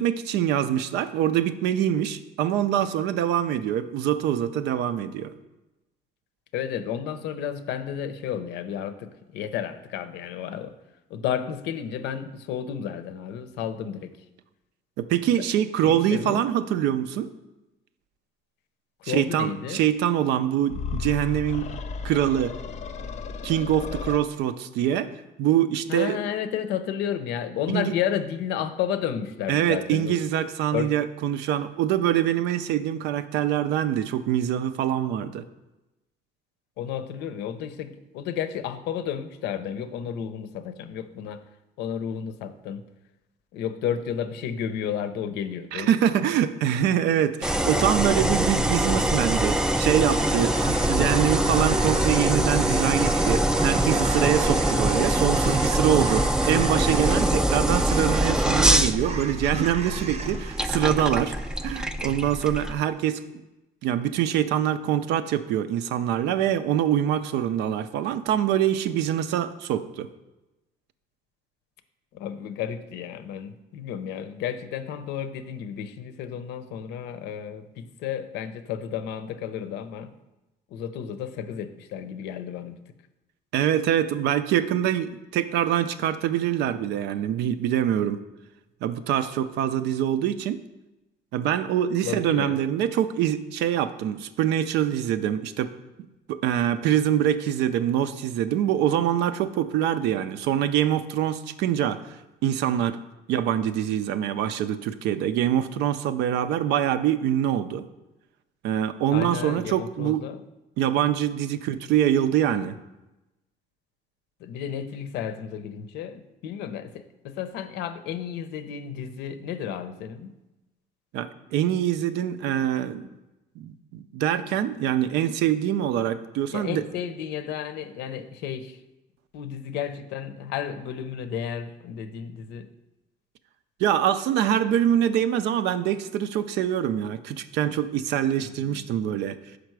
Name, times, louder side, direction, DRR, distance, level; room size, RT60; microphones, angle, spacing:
voice 1, 0.0-5.3 15.0-17.3 19.0-21.7 22.0-22.6 23.4-25.1 25.4-26.2 27.7-27.9 29.5-35.5 45.7-61.3 61.6-63.2 63.8-70.1 83.5-88.2 88.8-90.6 91.3-95.7 96.3-102.2 102.4-103.0 103.3-107.8 108.6-110.3 110.8-112.8 121.1-123.1 123.6-126.8 133.8-139.4, right 10 dB, 85° right, 12 dB, 0.5 m, -24 dB
voice 2, 6.5-10.7 11.1-14.1 15.8-16.4 19.0-19.8 25.9-30.2 30.7-30.9 36.8-41.4 41.8-42.8 43.5-45.9 72.1-80.1 80.7-82.8 92.0-92.6 109.1-110.4 114.4-120.3 126.5-128.8 129.3-132.7 138.4-138.9, left 9 dB, 85° left, 11 dB, 0.6 m, -32 dB
sound 1, 20.7-24.2, left 5 dB, 40° left, 0.6 m, -34 dB
sound 2, 47.4-62.7, right 1 dB, 5° right, 0.3 m, -24 dB
sound 3, 50.0-62.4, right 4 dB, 40° right, 0.7 m, -36 dB
6.5 x 5.1 x 4.6 m, 1.0 s
cardioid pair, 110°, 17 cm